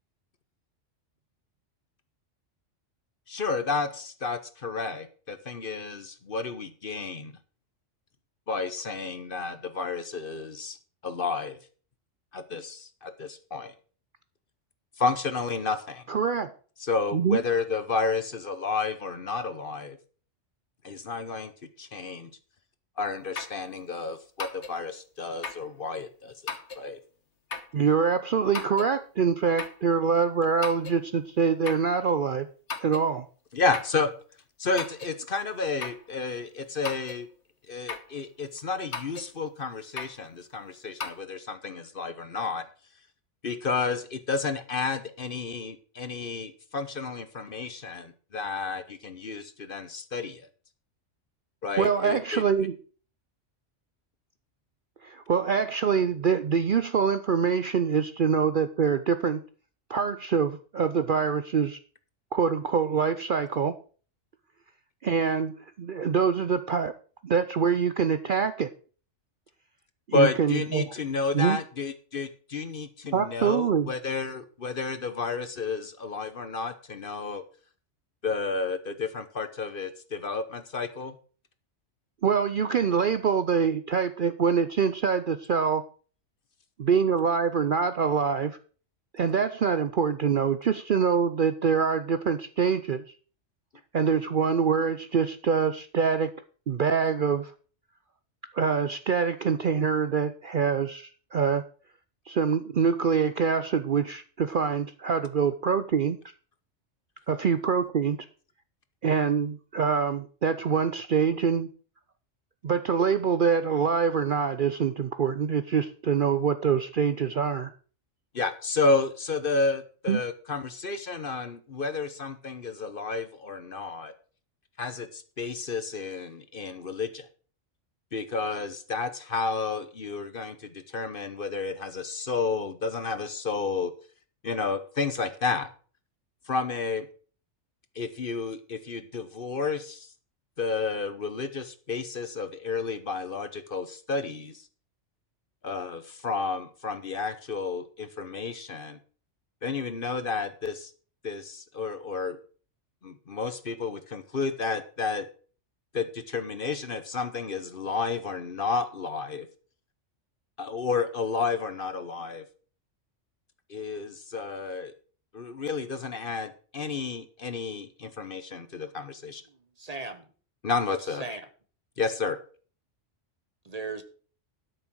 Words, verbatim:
Sure, that's that's correct. The thing is, what do we gain by saying that the virus is alive at this at this point? Functionally nothing. Correct. So mm-hmm. whether the virus is alive or not alive is not going to change our understanding of what the virus does or why it does it, right? You're absolutely correct. In fact, there are a lot of virologists that say they're not alive at all. Yeah, so so it's it's kind of a, a it's a, a it, it's not a useful conversation, this conversation of whether something is live or not, because it doesn't add any any functional information that you can use to then study it. Right? Well, actually, it, it, well, actually, the the useful information is to know that there are different parts of, of the virus's quote unquote life cycle, and those are the part. That's where you can attack it. But can, do you need to know that? Do do, do you need to absolutely. know whether whether the virus is alive or not to know the the different parts of its development cycle? Well, you can label the type that when it's inside the cell being alive or not alive, and that's not important to know, just to know that there are different stages. And there's one where it's just a static bag of, a static container that has uh, some nucleic acid, which defines how to build proteins, a few proteins. And um, that's one stage. And But to label that alive or not isn't important. It's just to know what those stages are. Yeah. So, so the the conversation on whether something is alive or not has its basis in in religion, because that's how you're going to determine whether it has a soul, doesn't have a soul, you know, things like that. From a, if you if you divorce the religious basis of early biological studies uh, from from the actual information, then you would know that this this or or most people would conclude that that the determination if something is live or not live, uh, or alive or not alive, is uh, really doesn't add any any information to the conversation. Sam. None whatsoever. Sam. Yes, sir. There's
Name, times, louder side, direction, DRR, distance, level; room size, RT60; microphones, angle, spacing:
voice 1, 3.3-7.3 8.5-10.8 11.0-11.6 12.3-13.7 15.0-16.0 16.8-20.0 20.8-21.5 21.8-22.3 23.0-27.0 33.5-34.1 34.6-37.3 37.7-42.6 43.4-50.4 51.6-52.4 70.1-77.4 78.2-81.1 118.3-124.1 124.8-127.2 128.1-133.9 134.4-135.7 136.5-137.1 137.9-140.1 140.6-144.6 145.6-149.0 149.6-150.9 151.2-152.4 153.0-155.3 155.9-159.5 160.6-162.4 163.7-164.9 165.3-169.4 170.6-171.4 172.0-172.4, left 4 dB, 50° left, 11 dB, 1.1 m, -31 dB
voice 2, 16.1-16.5 17.1-17.4 27.7-32.5 32.8-33.3 51.8-52.8 55.0-59.4 59.9-61.8 62.3-63.8 65.0-66.9 67.2-68.7 70.1-70.8 71.3-71.6 73.1-73.9 82.2-85.8 86.8-88.6 89.1-93.0 93.9-96.3 96.7-97.5 98.5-101.6 102.3-106.2 107.3-108.2 109.0-111.7 112.6-117.7 120.1-120.2, right 6 dB, 50° right, 11 dB, 0.7 m, -25 dB
sound 1, 23.3-23.6 24.4-24.8 25.4-25.7 26.5-26.8 27.5-27.8 28.5-28.9 29.6-29.8 30.6-31.0 31.6-31.9 32.7-33.1 33.7-34.0 34.8-35.1 35.8-36.1 36.8-37.2 37.9-38.1 38.9-39.3 40.0-40.2 41.0-41.2, left 5 dB, 70° left, 1.5 m, -36 dB
voice 3, 169.5-170.2 171.2-171.5 173.6-174.0, right 3 dB, 35° right, 9 dB, 1.2 m, -37 dB
12.5 x 6.8 x 6.2 m, 0.41 s
omnidirectional pair, 1.3 m